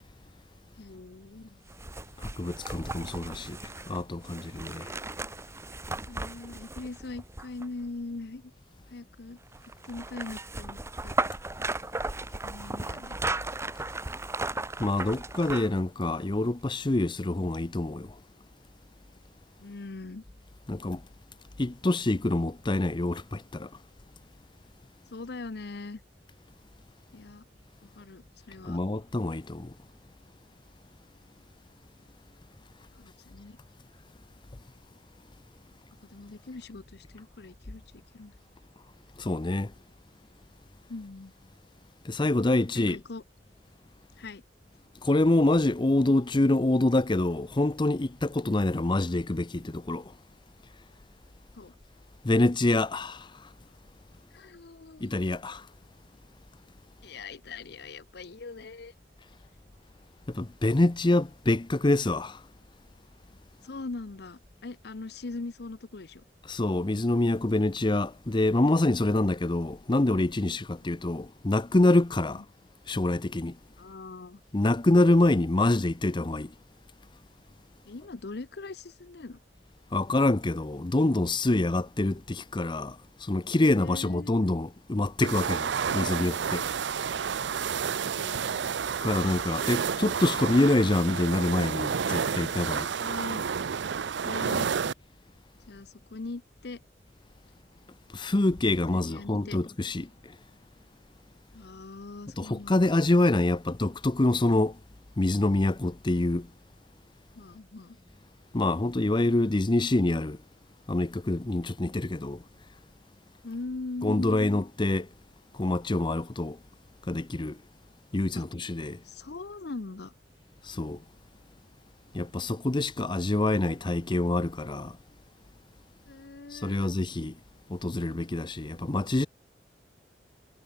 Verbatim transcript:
博物館とかもそうだし、アートを感じるので。イギリスは一回ね、早く行ってみたいなって思って。まあどっかでなんかヨーロッパ周遊する方がいいと思うよ。うん。なんか一都市行くのもったいない、ヨーロッパ行ったら。そうだよね。いや、わかる。それは。回った方がいいと思う。できる仕事してるからいけるっちゃいけるんだ。そうね。うん、で最後だいいちい。はい。これもマジ王道中の王道だけど、本当に行ったことないならマジで行くべきってところ。ベネチア、イタリア。いやイタリアやっぱいいよね。やっぱベネチア別格ですわ。そうなんだ。え、あの沈みそうなところでしょ。そう、水の都ベネチアで、まあ、まさにそれなんだけど、なんで俺いちいにしてるかっていうと、なくなるから、将来的になくなる前にマジで行っといた方がいい。今どれくらい沈んでるの？分からんけど、どんどん水位上がってるって聞くから、その綺麗な場所もどんどん埋まっていくわけだ、水によって。だからなんか、え、ちょっとしか見えないじゃんみたいになる前に絶対行った方がいい。そこに行って風景がまず本当美しい。あと他で味わえないやっぱ独特のその水の都っていう、うんうん、まあ本当いわゆるディズニーシーにあるあの一角にちょっと似てるけど、ゴンドラに乗ってこう街を回ることができる唯一の都市で。そうなんだ。そうやっぱそこでしか味わえない体験はあるから、それはぜひ訪れるべきだし、やっぱ街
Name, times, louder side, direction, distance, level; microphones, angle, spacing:
voice 1, 0.8-1.6 6.0-8.5 8.9-9.4 9.8-11.2 12.3-13.2 19.6-20.2 25.1-26.0 27.1-27.4 27.8-28.8 32.9-33.6 36.1-38.3 40.9-41.3 42.7-43.2 44.2-44.4 51.5-51.7 54.3-55.0 57.0-58.9 63.6-66.2 70.8-70.9 72.2-72.4 73.8-74.4 77.9-79.4 83.8-84.4 86.0-86.1 88.0-88.6 93.0-93.5 94.2-94.7 95.7-96.8 98.9-99.6 101.5-102.9 107.3-108.0 113.4-114.4 118.3-118.4 119.0-120.1 126.1-126.9, left 3 dB, 65° left, 0.7 m, -41 dB
sound 1, 1.7-7.9 9.5-15.8 16.2-16.3, right 2 dB, 15° right, 1.6 m, -36 dB
voice 2, 2.2-3.6 3.9-4.9 14.8-18.1 20.7-21.0 21.6-23.7 28.6-29.7 39.2-39.7 42.0-43.0 45.0-50.0 52.2-53.3 55.0-55.7 60.3-62.4 66.5-72.4 72.9-73.6 74.5-76.5 79.9-83.0 83.2-86.7 89.0-92.9 98.1-100.1 102.4-104.8 105.2-106.5 108.5-110.4 110.9-112.4 114.0-115.1 115.5-116.6 117.1-117.6 118.1-119.0 120.6-121.0 122.1-124.9 126.5-127.3 127.7-129.3, left 2 dB, 25° left, 0.7 m, -26 dB
sound 2, 85.2-94.9, right 6 dB, 90° right, 0.5 m, -30 dB
head